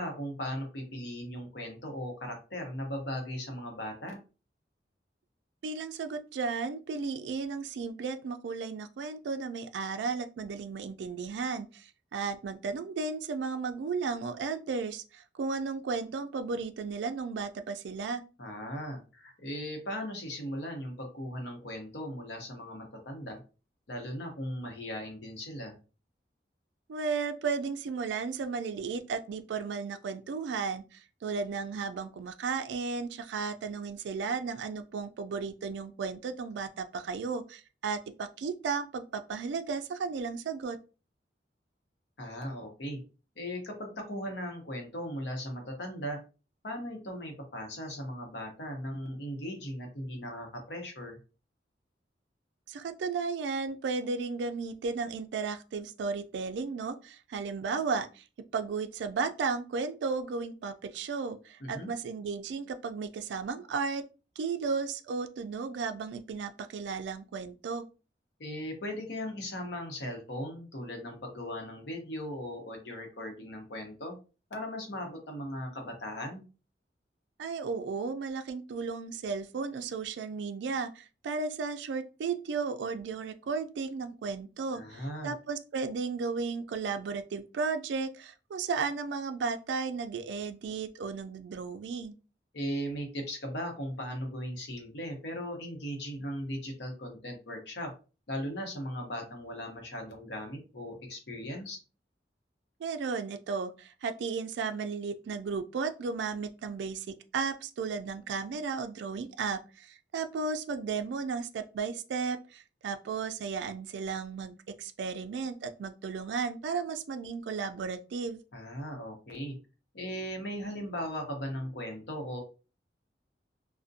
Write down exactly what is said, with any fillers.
Kung paano pipiliin yung kwento o karakter na babagay sa mga bata? Bilang sagot dyan, piliin ang simple at makulay na kwento na may aral at madaling maintindihan. At magtanong din sa mga magulang o elders kung anong kwento ang paborito nila nung bata pa sila. Ah, eh paano sisimulan yung pagkuha ng kwento mula sa mga matatanda? Lalo na kung mahiyain din sila. Well, pwedeng simulan sa maliliit at di formal na kwentuhan, tulad ng habang kumakain, tsaka tanungin sila ng ano pong paborito niyong kwento nung bata pa kayo, at ipakita ang pagpapahalaga sa kanilang sagot. Ah, okay. Eh kapag nakuha na ang kwento mula sa matatanda, paano ito may papasa sa mga bata ng engaging at hindi nakaka-pressure? Sa katunayan, pwede ring gamitin ang interactive storytelling, no? Halimbawa, ipaguhit sa bata ang kwento o gawing puppet show at Mhm. mas engaging kapag may kasamang art, kilos o tunog habang ipinapakilala ang kwento. Eh, puwede kayang isama ang cellphone tulad ng paggawa ng video o audio recording ng kwento para mas maabot ang mga kabataan? Ay oo, malaking tulong ang cellphone o social media para sa short video o audio recording ng kwento. Ah, Tapos pwedeng gawing collaborative project kung saan ang mga bata ay nag-edit o nagdo-drawing. eh may tips ka ba kung paano gawing simple pero engaging ang digital content workshop, lalo na sa mga batang wala masyadong gamit o experience? Meron, ito, hatiin sa malilit na grupo at gumamit ng basic apps tulad ng camera o drawing app. Tapos mag-demo ng step by step. Tapos hayaan silang mag-experiment at magtulungan para mas maging collaborative. Ah, okay. Eh, may halimbawa ka ba ng kwento o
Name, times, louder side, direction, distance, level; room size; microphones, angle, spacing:
voice 1, 0.0-4.2 18.4-23.4 23.9-25.8 42.2-43.0 43.4-46.2 46.6-51.2 61.6-61.9 68.4-74.2 74.5-76.4 84.7-85.3 92.5-97.9 98.3-101.8 118.5-119.6 119.9-122.4, equal, 70° left, 0.8 m, -38 dB
voice 2, 5.6-18.2 26.9-40.8 52.7-58.2 58.5-64.0 64.4-67.8 77.4-92.1 102.8-118.4, right 5 dB, 80° right, 0.3 m, -34 dB
2.4 x 2.1 x 2.5 m
head